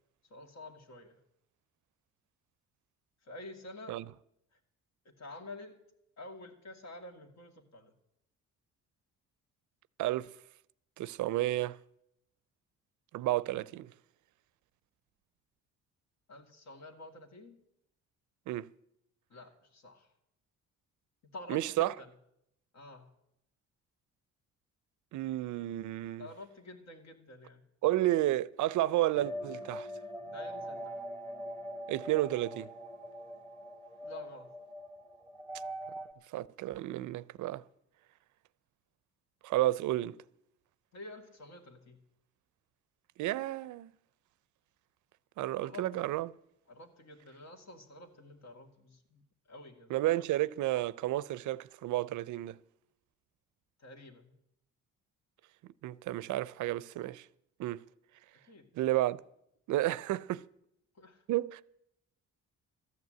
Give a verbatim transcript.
سؤال صعب شوية. في أي سنة اه اتعملت أول كأس عالم لكرة القدم؟ ألف تسعمية أربعة وتلاتين. ألف وتسعمية أربعة وتلاتين؟ مم. لا مش صح. أنت قربت مش صح. جدا. آه مم. قربت جدا جدا يعني. قول لي اطلع فوق ولا انزل تحت؟ لا ينزل تحت. اتنين وتلاتين. لا غلط. فاكر منك بقى. خلاص قول انت. هي ألف وتسعمية وتلاتين. ياه قر- قلت لك قربت قرب. قربت جدا. أنا أصلا استغربت إن أنت قربت بس أوي كده. احنا باين شاركنا كمصر شاركت في أربعة وتلاتين ده. تقريبا. انت مش عارف حاجة بس ماشي. مم. أكيد. اللي بعده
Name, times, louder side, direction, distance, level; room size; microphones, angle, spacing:
voice 1, 0.3-1.2 3.2-4.0 5.2-5.8 6.2-7.9 16.3-17.6 19.3-20.1 21.3-22.1 22.7-23.1 26.2-27.6 30.3-31.0 34.0-34.5 40.9-42.0 45.6-46.1 46.7-49.2 49.5-49.9 53.8-54.3 58.5-58.7 61.0-61.2, left 2 dB, 65° left, 2.3 m, -49 dB
voice 2, 10.0-10.3 11.0-11.8 13.1-13.9 18.5-18.7 21.5-21.9 25.1-26.3 27.8-29.9 31.9-32.7 36.3-37.6 39.4-40.2 43.2-43.9 45.4-46.3 49.9-52.6 55.8-57.3 57.6-57.9 58.7-59.2 59.7-60.4 61.3-61.6, right 15 dB, 75° right, 0.5 m, -31 dB
sound 1, 29.1-36.1, equal, 10° left, 1.4 m, -43 dB
13.5 x 9.5 x 7.7 m
cardioid pair, 90°, 30 cm